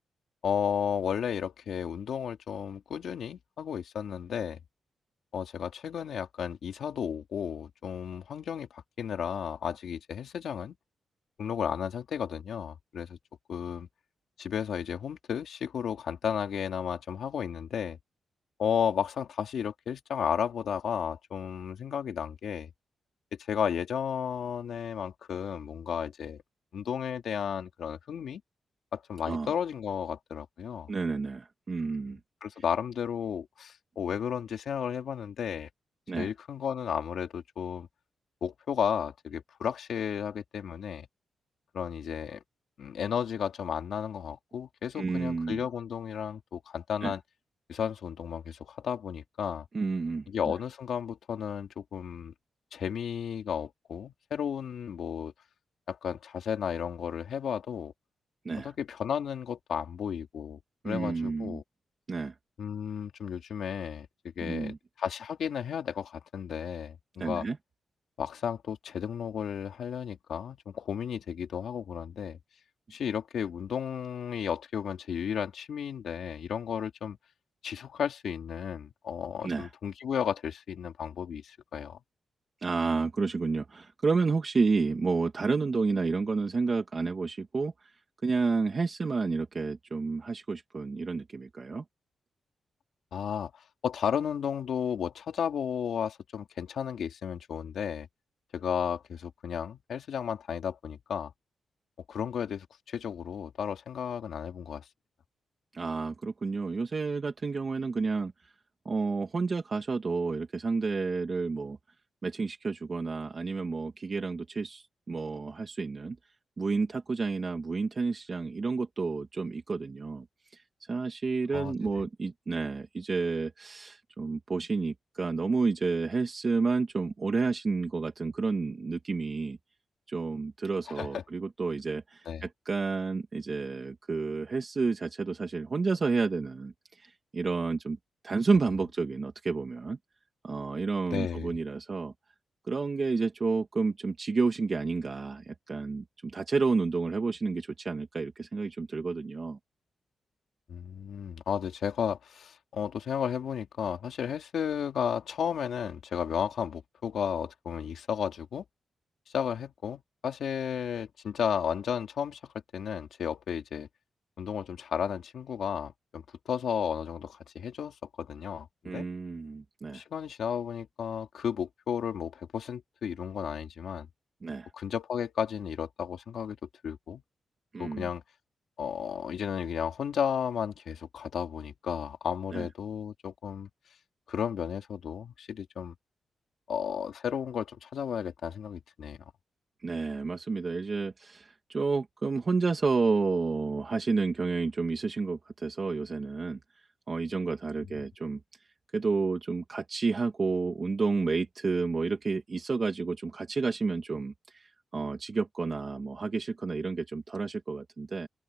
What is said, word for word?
어 원래 이렇게 운동을 좀 꾸준히 하고 있었는데 어 제가 최근에 약간 이사도 오고 좀 환경이 바뀌느라 아직 이제 헬스장은 등록을 안 한 상태거든요. 그래서 쪼끔 집에서 이제 홈트식으로 간단하게나마 좀 하고 있는데 어 막상 다시 이렇게 헬스장을 알아보다가 좀 생각이 난 게 이 제가 예전에만큼 뭔가 이제 운동에 대한 그런 흥미가 좀 많이 아. 떨어진 것 같더라고요. 네네네. 음. 그래서 나름대로 어 왜 그런지 생각을 해 봤는데 네. 제일 큰 거는 아무래도 좀 목표가 되게 불확실하기 때문에 그런 이제 음 에너지가 좀 안 나는 것 같고 계속 그냥 음. 근력 운동이랑 또 네. 간단한 유산소 운동만 계속하다 보니까 음음음. 이게 네. 어느 순간부터는 쪼금 재미가 없고 새로운 뭐 약간 자세나 이런 거를 해 봐도 뭐 네. 딱히 변하는 것도 안 보이고 그래 음. 가지고 네. 음 좀 요즘에 되게 음. 다시 하기는 해야 될 것 같은데 뭔가 네네. 막상 또 재등록을 하려니까 좀 고민이 되기도 하고 그런데 혹시 이렇게 운동이 어떻게 보면 제 유일한 취미인데 이런 거를 좀 지속할 수 있는 어 네. 좀 동기부여가 될 수 있는 방법이 있을까요? 아 그러시군요. 그러면 혹시 뭐 다른 운동이나 이런 거는 생각 안 해 보시고 그냥 헬스만 이렇게 좀 하시고 싶은 이런 느낌일까요? 아. 어 다른 운동도 뭐 찾아보아서 좀 괜찮은 게 있으면 좋은데 제가 계속 그냥 헬스장만 다니다 보니까 뭐 그런 거에 대해서 구체적으로 따로 생각은 안 해 본 것 같습니다. 아 그렇군요. 요새 같은 경우에는 그냥 어 혼자 가셔도 이렇게 상대를 뭐 매칭시켜 주거나 아니면 뭐 기계랑도 칠 수 뭐 할 수 있는 무인 탁구장이나 무인 테니스장 이런 것도 좀 있거든요. 아 사실은 네네. 뭐 이 네 이제 좀 보시니까 너무 이제 헬스만 좀 오래 하신 것 같은 그런 느낌이 좀 들어서 그리고 또 이제 네. 약간 이제 그 헬스 자체도 사실 혼자서 해야 되는 이런 좀 단순 음. 반복적인 어떻게 보면 어 이런 네. 부분이라서 그런 게 이제 쪼끔 좀 지겨우신 게 아닌가 약간 좀 '다채로운 운동을 해 보시는 게 좋지 않을까.' 이렇게 생각이 좀 들거든요. 음. 아 네 제가 어 또 생각을 해 보니까 사실 헬스가 처음에는 제가 명확한 목표가 어떻게 보면 있어 가지고 시작을 했고 사실 진짜 완전 처음 시작할 때는 제 옆에 이제 운동을 좀 잘하는 친구가 좀 붙어서 어느 정도 같이 해 줬었거든요. 근데 음. 네. 시간이 지나다 보니까 그 목표를 뭐 백 퍼센트 이룬 건 아니지만 네. 뭐 근접하게까지는 이뤘다고 생각이 또 들고 또 음. 그냥 어 이제는 그냥 혼자만 계속 가다 보니까 네. 아무래도 쪼금 그런 면에서도 확실히 좀 어 '새로운 걸 좀 찾아봐야겠다.'는 생각이 드네요. 네 맞습니다. 이제 쪼끔 혼자서 하시는 경향이 좀 있으신 것 같아서 요새는 어 이전과 다르게 음. 좀 그래도 좀 같이 하고 운동 메이트 뭐 이렇게 있어 가지고 좀 같이 가시면 좀 어 지겹거나 뭐 하기 싫거나 이런 게 좀 덜하실 것 같은데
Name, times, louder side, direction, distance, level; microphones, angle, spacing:
voice 1, 0.4-4.6 5.3-10.7 11.4-13.2 13.5-13.9 14.4-18.0 18.6-22.7 23.5-26.4 26.7-28.4 28.9-30.9 32.4-35.7 36.2-37.9 38.4-41.1 41.7-42.4 42.8-47.2 47.7-49.6 50.3-52.3 52.7-55.3 55.9-57.9 58.6-60.6 60.8-61.6 62.6-64.1 64.4-67.5 68.2-72.4 72.9-77.2 77.6-82.0 93.1-98.1 98.5-101.3 102.1-104.9 121.5-121.9 130.9-131.2 132.3-132.5 141.1-141.6 150.7-158.6 159.3-163.9 164.4-168.7 168.9-169.1 169.9-174.1 174.7-177.2 177.8-178.2 178.8-183.7 184.3-186.0 186.7-189.2, left 8 dB, 70° left, 2.9 m, -33 dB
voice 2, 30.9-32.2 36.1-36.3 45.0-45.7 47.0-47.1 49.7-50.2 58.4-58.7 60.8-61.6 62.1-62.3 64.4-64.8 67.2-67.6 79.4-79.7 82.6-87.9 88.2-91.8 105.7-108.5 108.9-111.8 112.2-116.2 116.6-120.3 120.5-120.6 120.9-129.6 130.1-138.0 138.2-140.0 140.4-142.1 142.7-149.6 168.8-170.0 174.4-174.7 177.7-178.1 182.5-182.7 189.8-196.6 197.1-198.4 198.9-208.3, right 4 dB, 30° right, 2.1 m, -30 dB
wide cardioid pair, 175°, 0 cm